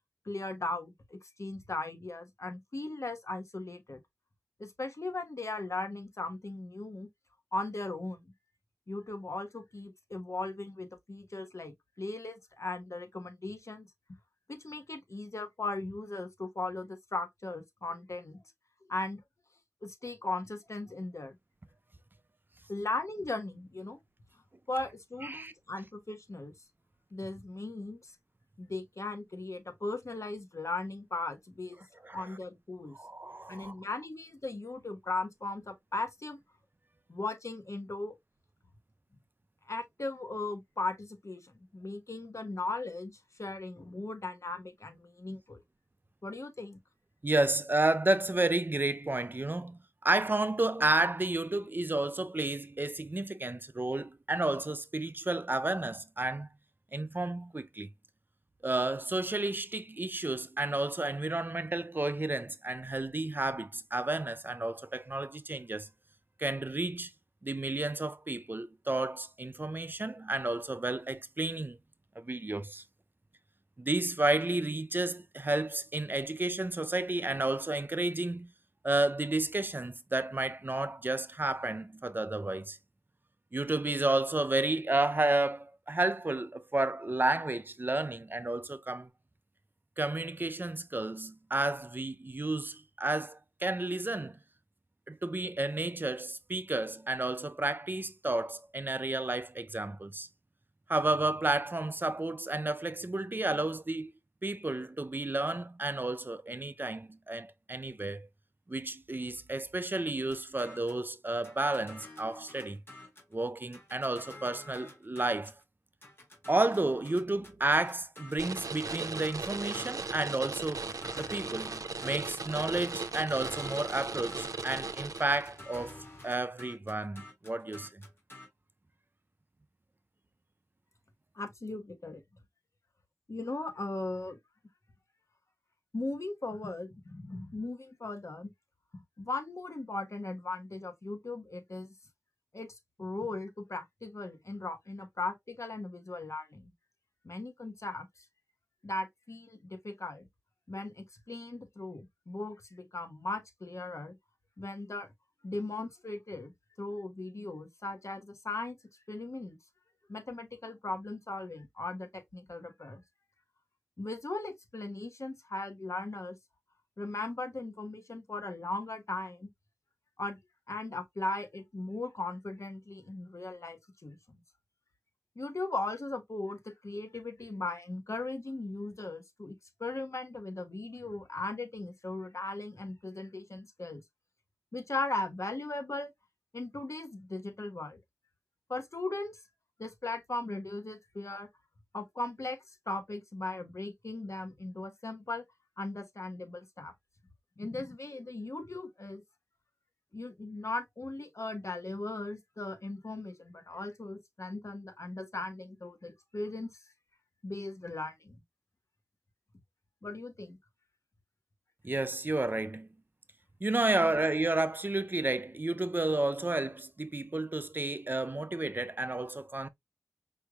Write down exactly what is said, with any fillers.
clear doubt, exchange the ideas, and feel less isolated, especially when they are learning something new on their own. YouTube also keeps evolving with the features like playlist and the recommendations, which make it easier for users to follow the structures, contents, and stay consistent in their learning journey. You know, for students and professionals, this means they can create a personalized learning paths based on their goals. And in many ways, the YouTube transforms a passive watching into active uh, participation, making the knowledge sharing more dynamic and meaningful. What do you think? Yes, uh, that's a very great point. You know, I found to add the YouTube is also plays a significant role and also spiritual awareness and inform quickly. Uh, socialistic issues and also environmental coherence and healthy habits awareness and also technology changes can reach the millions of people thoughts information and also well explaining uh, videos. This widely reaches helps in education society and also encouraging uh, the discussions that might not just happen for the otherwise. YouTube is also very uh, ha- helpful for language learning and also com- communication skills as we use as can listen to be a nature speakers and also practice thoughts in a real life examples. However, platform supports and the flexibility allows the people to be learn and also anytime and anywhere, which is especially used for those uh, balance of study, working and also personal life. Although YouTube acts brings between the information and also the people, makes knowledge and also more approach and impact of everyone. What do you say? Absolutely correct. You know, uh, moving forward, moving further, one more important advantage of YouTube it is its role to practical in, ro- in a practical and visual learning. Many concepts that feel difficult when explained through books become much clearer when they're demonstrated through videos such as the science experiments, mathematical problem solving, or the technical repairs. Visual explanations help learners remember the information for a longer time or, and apply it more confidently in real life situations. YouTube also supports the creativity by encouraging users to experiment with the video editing, storytelling, and presentation skills, which are uh, valuable in today's digital world. For students, this platform reduces fear of complex topics by breaking them into a simple, understandable steps. In this way, the YouTube is you not only uh, delivers the information but also strengthen the understanding through the experience based learning. What do you think? Yes, you are right. You know, you're, uh, you're absolutely right. YouTube will also helps the people to stay uh, motivated and also con-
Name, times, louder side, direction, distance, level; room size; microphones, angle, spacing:
voice 1, 0.2-4.0 4.6-7.1 7.5-8.2 8.9-13.9 14.5-18.4 18.9-19.2 19.8-21.4 22.7-24.0 24.7-26.5 27.1-28.1 28.6-31.8 32.1-32.9 33.5-36.4 37.1-38.2 39.7-45.6 46.2-46.8 131.3-132.2 133.3-134.4 135.9-138.5 139.2-141.9 142.5-146.6 147.2-148.1 148.8-150.3 150.7-154.2 154.6-155.1 155.4-156.5 156.8-158.8 159.1-159.6 160.1-163.0 164.0-166.4 167.0-169.5 170.2-170.4 170.7-174.4 175.4-184.0 184.7-186.1 186.5-188.0 188.7-189.4 189.8-191.5 191.9-192.6 192.9-195.4 195.8-196.9 197.6-199.2 200.1-206.8 207.4-208.4 210.0-210.6, left 2 dB, 60° left, 1.2 m, -38 dB
voice 2, 25.2-25.5 32.0-32.2 32.9-33.7 47.2-56.5 56.9-57.9 58.6-65.9 66.4-67.1 67.4-71.8 72.2-72.8 73.8-78.5 78.8-82.8 83.5-89.1 90.0-94.4 95.1-100.3 100.9-104.1 104.4-108.3 108.7-112.8 113.3-115.5 116.5-120.9 121.2-128.0 211.8-212.9 213.6-219.7, right 2 dB, 35° right, 0.5 m, -31 dB
sound 1, 110.3-111.1 111.4-113.3 113.7-115.6 116.0-120.2 120.6-122.5 122.9-124.8 125.2-128.5, left 2 dB, 40° left, 2.1 m, -50 dB
sound 2, 118.4-125.7, right 3 dB, 80° right, 0.7 m, -37 dB
5.4 x 3.2 x 2.3 m
wide cardioid pair, 60°, 6 cm